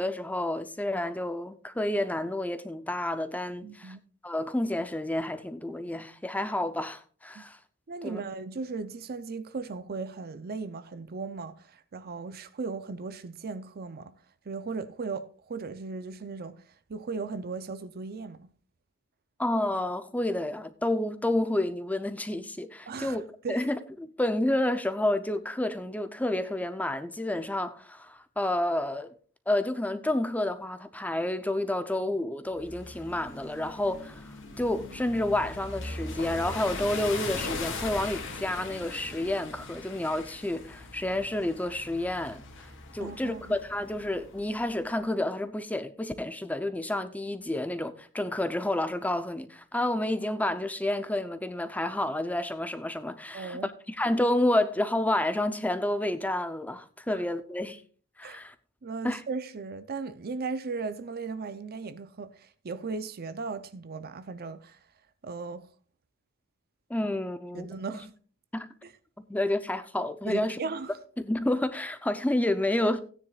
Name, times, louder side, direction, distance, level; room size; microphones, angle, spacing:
voice 1, 0.0-4.0 4.2-7.6 8.0-8.2 19.4-23.2 23.5-29.1 29.5-42.4 42.9-57.8 58.2-58.5 59.0-59.2 66.9-67.7 68.5-68.7 69.3-70.6 71.2-73.0, left 1 dB, 5° left, 0.6 m, -30 dB
voice 2, 3.6-4.0 7.4-7.5 7.9-14.1 14.5-18.5 22.9-23.7 43.0-43.6 53.3-53.7 57.1-57.2 58.2-58.4 58.8-64.8 65.2-65.7 67.5-68.1 68.8-68.9 70.2-71.0, right 4 dB, 45° right, 0.6 m, -37 dB
sound 1, 32.6-44.7, left 3 dB, 60° left, 2.1 m, -40 dB
16.0 x 9.8 x 2.4 m
head